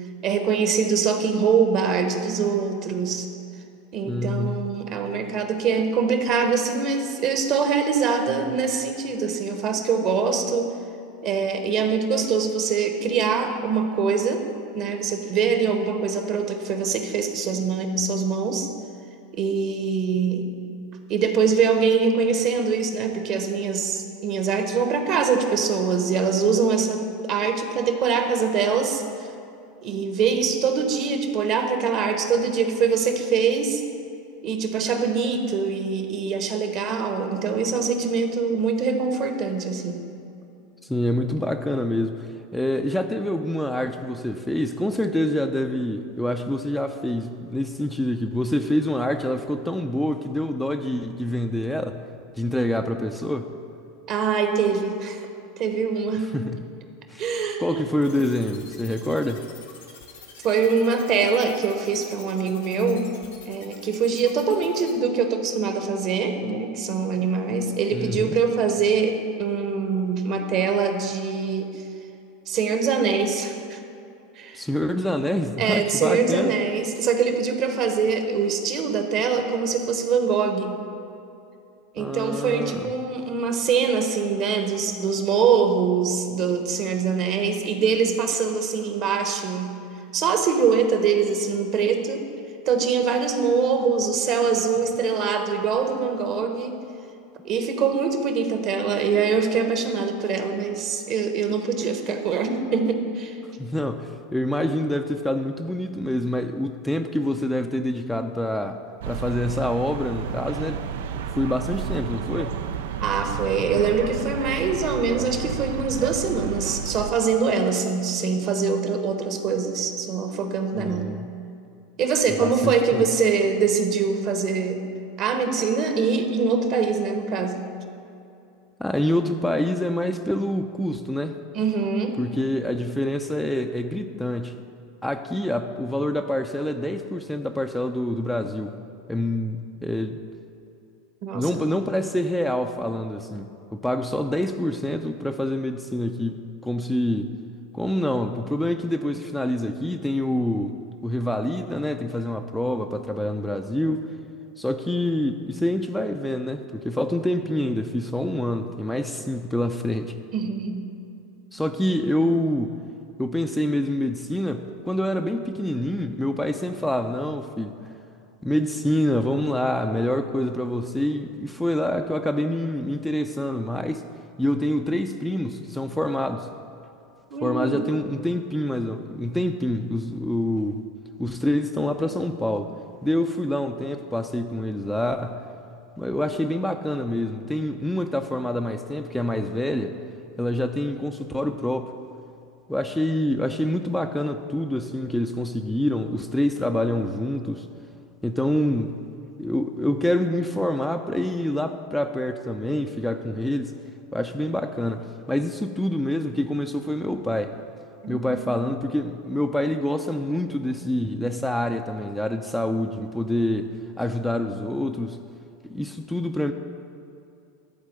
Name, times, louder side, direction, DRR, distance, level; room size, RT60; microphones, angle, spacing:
voice 1, 0.2-3.3 3.9-10.7 11.2-14.5 14.7-18.7 19.3-20.5 21.1-29.3 29.8-33.8 34.4-40.0 54.1-55.2 55.6-56.3 57.2-57.8 60.4-63.1 63.5-71.8 72.5-73.8 74.3-74.6 75.6-80.7 81.9-89.8 90.1-92.2 92.7-96.8 97.4-103.4 113.0-121.1 122.0-124.8 125.2-127.6 131.5-132.2 141.2-141.5 160.3-160.9 177.3-177.8 208.0-208.4, right 5 dB, 50° right, 6 dB, 1.2 m, -23 dB
voice 2, 4.1-4.8 40.8-52.0 52.4-53.5 56.3-56.6 57.1-57.3 57.6-59.4 67.9-68.4 74.5-76.5 82.0-82.9 103.6-110.8 111.3-112.6 120.8-121.2 122.4-123.1 128.8-131.4 132.2-134.6 135.0-138.8 139.1-140.2 141.3-147.3 147.7-150.8 151.0-154.1 154.6-160.1 161.5-162.8 163.2-167.7 168.4-174.0 174.4-176.5 177.4-180.8 181.2-182.7 183.0-185.4 186.0-189.9 190.4-191.9 192.7-197.7 198.2-199.0 199.4-203.7 204.1-207.5 208.1-213.7 214.0-215.2 215.7-216.5, left 1 dB, 5° left, 5 dB, 0.5 m, -26 dB
sound 1, 58.0-64.9, left 6 dB, 80° left, 1.4 m, -46 dB
sound 2, 109.0-117.1, right 7 dB, 70° right, 0.4 m, -31 dB
12.0 x 4.4 x 6.7 m, 2.7 s
hypercardioid pair, 90°, 0 cm